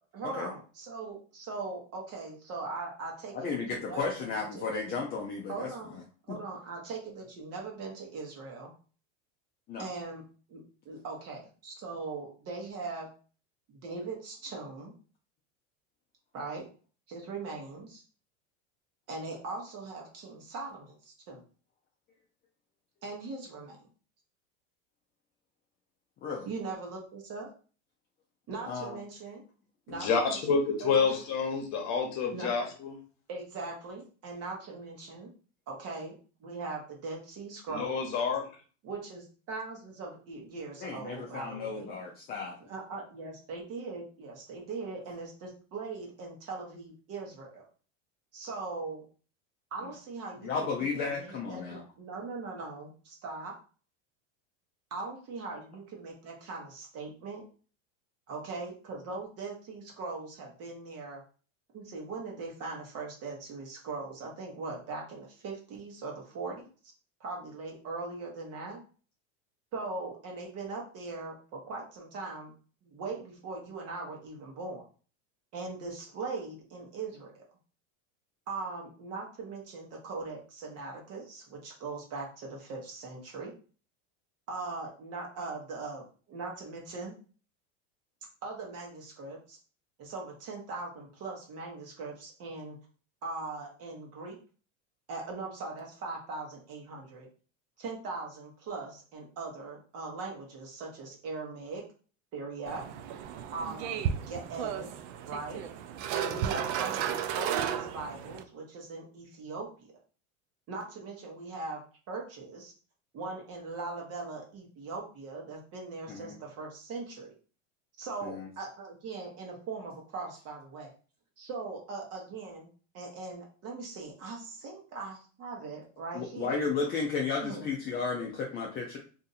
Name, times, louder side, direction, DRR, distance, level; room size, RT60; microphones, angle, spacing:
voice 1, 0.1-5.0 5.5-6.0 6.3-8.7 9.8-10.2 10.5-13.1 13.7-14.9 16.3-16.6 17.1-18.0 19.1-21.4 23.0-23.8 26.4-27.5 28.5-29.4 29.9-30.4 30.8-31.1 32.3-32.5 33.3-35.3 35.7-38.2 38.8-41.9 42.6-47.7 48.3-49.0 49.7-53.5 54.9-57.4 58.3-61.2 61.7-66.7 67.2-68.8 69.7-72.5 72.8-74.8 75.5-77.3 78.5-83.5 84.5-87.1 88.4-89.6 90.0-92.8 93.2-94.4 95.1-97.3 97.8-101.8 102.3-102.8 103.5-104.9 105.2-105.6 106.1-109.9 110.7-111.8 112.1-112.7 113.1-117.3 118.0-120.9 121.4-122.7 122.9-126.6 127.4-127.7, right 3 dB, 40° right, -1 dB, 1.2 m, -40 dB
voice 2, 3.3-5.7 9.7-9.9 26.2-26.5 28.7-29.0 40.8-42.5 50.4-51.8 116.1-116.4 118.2-118.5 126.1-129.0, left 4 dB, 25° left, -2 dB, 0.5 m, -33 dB
voice 3, 29.9-33.0 37.7-38.5, left 5 dB, 45° left, 3 dB, 1.1 m, -28 dB
Metal Gate, 102.7-108.4, right 9 dB, 60° right, 0.5 m, -34 dB
2.8 x 2.5 x 4.0 m, 0.39 s
supercardioid pair, 135°, 38 cm